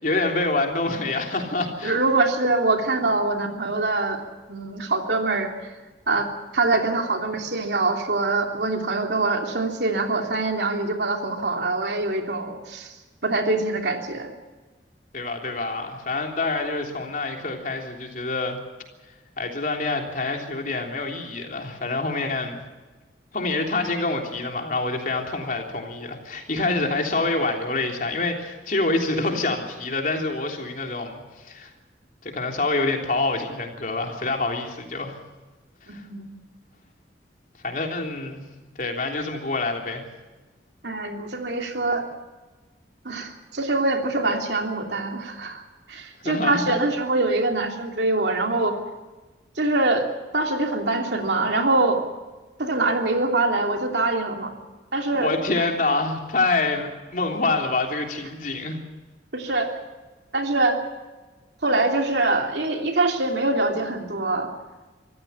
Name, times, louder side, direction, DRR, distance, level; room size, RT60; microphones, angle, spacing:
voice 1, 0.0-1.9 15.1-18.6 19.4-22.6 23.3-31.7 32.2-35.2 35.9-36.0 37.6-38.4 38.8-40.0 46.2-46.7 54.9-58.8, left 3 dB, 50° left, 2 dB, 3.4 m, -26 dB
voice 2, 1.8-4.2 4.5-5.7 6.1-6.3 6.5-12.9 13.2-14.3 35.9-36.4 40.8-42.1 43.0-45.6 45.9-48.8 49.6-50.1 50.3-52.0 52.6-54.5 54.9-55.3 59.3-59.7 60.3-60.8 61.6-64.5, right 2 dB, 75° right, 3 dB, 3.1 m, -24 dB
25.5 x 15.0 x 8.4 m, 1.2 s
head